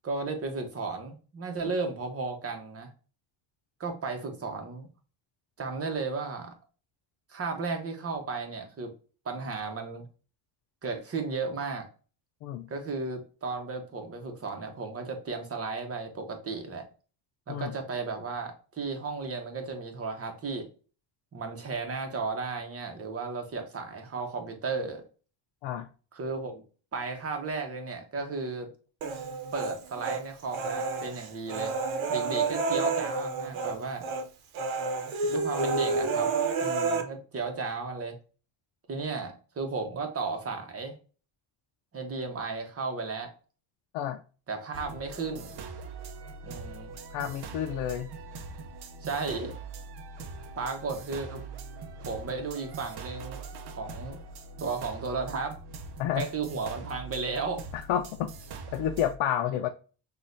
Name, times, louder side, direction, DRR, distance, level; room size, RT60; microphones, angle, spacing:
voice 1, 0.0-2.9 3.8-4.9 5.6-6.5 7.3-8.9 9.2-10.0 10.8-11.9 12.7-16.9 17.5-20.7 21.3-25.0 26.1-26.6 26.9-28.7 29.5-31.8 32.1-34.1 35.3-36.3 36.6-38.2 38.9-41.0 41.9-43.3 44.5-45.5 46.4-46.9 49.0-49.6 50.6-51.4 52.0-53.4 53.8-54.2 54.6-55.6 56.2-57.7, right 4 dB, 30° right, 5 dB, 0.9 m, -34 dB
Human voice, 29.0-30.2 30.5-33.8 34.0-34.2 34.5-37.0, right 4 dB, 80° right, 1.0 m, -29 dB
sound 1, 44.7-59.2, right 4 dB, 55° right, 0.6 m, -42 dB
voice 2, 47.1-48.1 56.0-56.3 57.7-58.3 58.7-59.7, left 10 dB, 85° left, 5 dB, 0.6 m, -30 dB
6.2 x 2.5 x 2.6 m, 0.37 s
cardioid pair, 145°, 48 cm